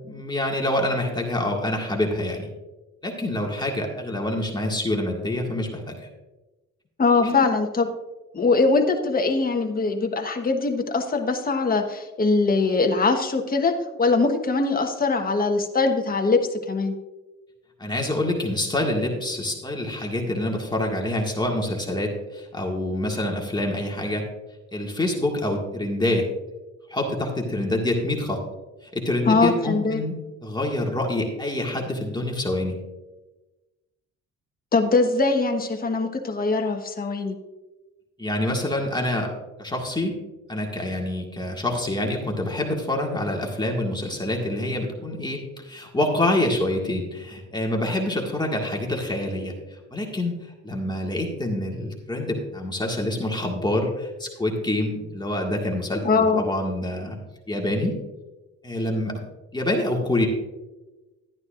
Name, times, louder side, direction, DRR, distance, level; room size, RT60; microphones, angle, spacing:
voice 1, 0.0-2.5 3.0-6.0 7.2-7.5 17.8-24.2 24.7-26.3 26.9-28.4 28.8-32.8 38.2-39.3 39.6-40.2 40.5-49.6 49.9-50.4 50.6-57.2 57.5-58.0 58.6-59.2 59.5-60.3, left 1 dB, 15° left, 0 dB, 1.9 m, -26 dB
voice 2, 7.0-7.9 8.3-13.7 14.0-16.4 16.7-16.9 29.3-30.0 34.7-37.4 56.0-56.4, left 3 dB, 30° left, 4 dB, 1.2 m, -22 dB
11.5 x 9.6 x 2.5 m, 1.1 s
cardioid pair, 90°, 30 cm